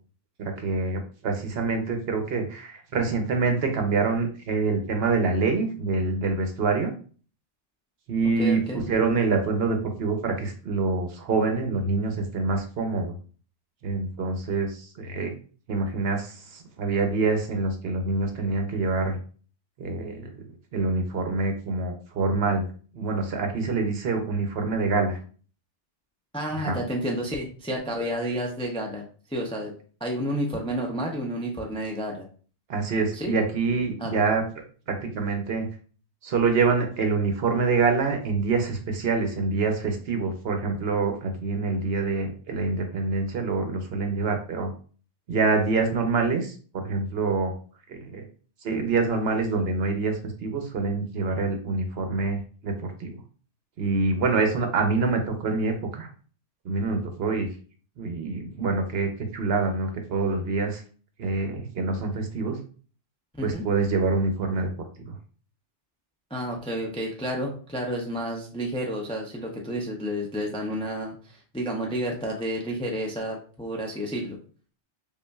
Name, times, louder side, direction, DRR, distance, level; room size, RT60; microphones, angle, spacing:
voice 1, 0.4-6.9 8.1-8.6 8.9-13.1 13.8-15.3 15.7-19.2 19.8-20.3 20.7-22.6 22.9-25.2 26.5-26.8 32.7-34.4 34.9-35.7 36.2-44.7 45.3-47.5 47.9-48.2 48.6-53.2 53.8-56.1 56.6-57.5 58.0-60.8 61.2-62.6 63.4-64.7, right 4 dB, 60° right, 4 dB, 0.9 m, -26 dB
voice 2, 8.4-8.8 26.3-29.0 29.3-29.7 30.0-32.2 33.1-33.3 34.0-34.2 63.4-63.6 66.3-74.4, equal, 10° left, 0 dB, 0.4 m, -30 dB
5.1 x 2.5 x 2.3 m, 0.41 s
omnidirectional pair, 1.2 m